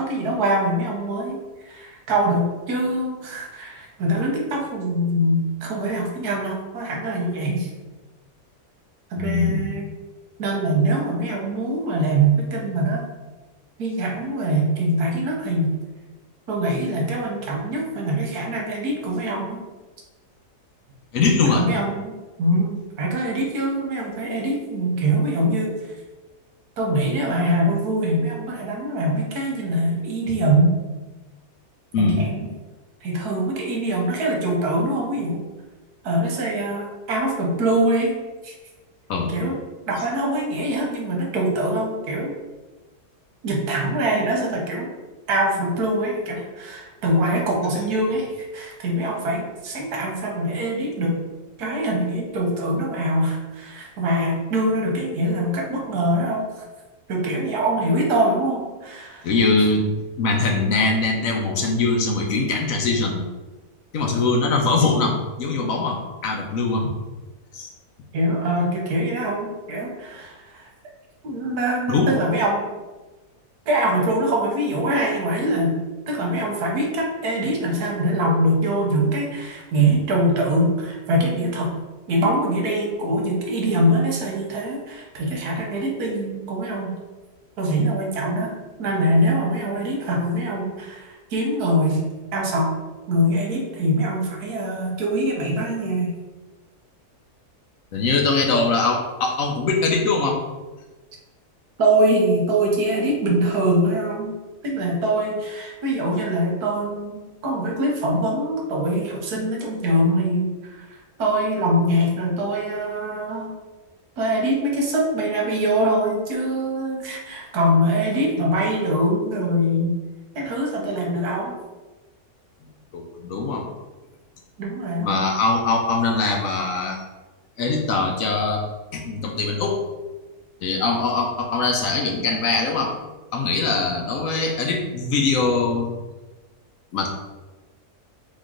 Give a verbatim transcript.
cái gì đó wow thì mấy ông mới câu được, chứ người ta lướt TikTok không, không phải học tiếng Anh đâu, nó thẳng là như vậy. Thật ra nên là nếu mà mấy ông muốn mà làm cái kênh mà nó ghi gắn về truyền tải kiến thức thì tôi nghĩ là cái quan trọng nhất phải là cái khả năng edit của mấy ông. Edit luôn à? Mấy ông ừ, phải có edit chứ, mấy ông phải edit kiểu ví dụ như tôi nghĩ nếu bài hài vui vui thì mấy ông có thể đánh vào mấy cái như là idiom ừ. Thì thường mấy cái idiom nó khá là trừu tượng đúng không? Ví dụ uh, let's say uh, out of the blue đi ừ. Kiểu đọc ra nó không có ý nghĩa gì hết nhưng mà nó trừu tượng không? Kiểu dịch thẳng ra thì nó sẽ là kiểu out of the blue ấy, kiểu từ ngoài cái cục màu xanh dương ấy, thì mấy ông phải sáng tạo sao để edit được cái hình nghĩa trừu tượng nó vào và đưa ra được cái nghĩa là một cách bất ngờ đó không? Được kiểu như ông hiểu ý tôi đúng không? Kiểu như màn hình đang đang đeo một màu xanh dương xong rồi chuyển cảnh transition, cái màu xanh dương nó nó vỡ vụn không? Giống như bóng không? Out of blue không? Kiểu uh, kiểu kiểu vậy đó không? Kiểu nó tức là mấy ông cái out of blue nó không phải ví dụ hay nhưng mà ấy là tức là mấy ông phải biết cách edit làm sao để lồng được vô những cái nghĩa trừu tượng và cái nghĩa thật, nghĩa bóng và nghĩa đen của những cái idiom đó nó sẽ như thế, thì cái khả năng editing của mấy ông tôi nghĩ là quan trọng đó. Nên là nếu mà mấy ông edit hoặc mấy ông kiếm người outsource người edit thì mấy ông phải uh, chú ý cái việc đó nha. Hình như tôi nghe đồn là ông ông cũng biết edit đúng không? Tôi thì tôi chỉ edit bình thường thôi không? Tức là tôi ví dụ như là tôi có một cái clip phỏng vấn tụi học sinh ở trong trường thì tôi lồng nhạc rồi tôi uh, tôi edit mấy cái sub bay ra video thôi, chứ còn mà edit mà bay được rồi cái thứ sao tôi làm được đâu. Đúng, đúng không? Đúng rồi. Mà ông ông ông đang làm uh, editor cho công ty bên Úc thì ông ông ông, ông đang xài ứng dụng Canva đúng không? Ông nghĩ là đối với edit video mà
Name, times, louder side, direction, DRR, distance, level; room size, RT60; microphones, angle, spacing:
voice 1, 0.0-1.4 1.6-7.7 9.1-9.9 10.4-13.0 13.8-15.8 16.5-19.6 21.5-22.1 22.4-25.7 26.8-30.8 32.0-32.5 33.0-35.4 36.0-38.1 38.4-38.5 39.3-39.6 39.9-42.3 43.4-44.9 45.3-51.2 51.6-56.5 57.1-59.3 68.1-70.7 71.2-72.7 73.7-75.8 76.1-81.7 82.1-87.0 87.6-92.0 92.3-92.8 93.1-96.1 101.8-104.3 104.6-113.5 114.2-119.9 120.3-121.6 124.6-125.2, right 1 dB, 80° right, -1 dB, 1.4 m, -23 dB
voice 2, 9.2-9.6 21.1-21.6 31.9-32.2 39.1-39.3 59.2-59.9 60.2-63.2 63.9-66.9 67.5-67.7 71.9-72.1 97.9-100.4 122.9-123.6 125.0-127.0 127.6-128.6 128.9-129.8 130.6-132.9 133.3-135.9 136.9-137.1, left 3 dB, 70° left, 1 dB, 0.9 m, -22 dB
3.6 x 3.1 x 3.8 m, 1.2 s
omnidirectional pair, 1.6 m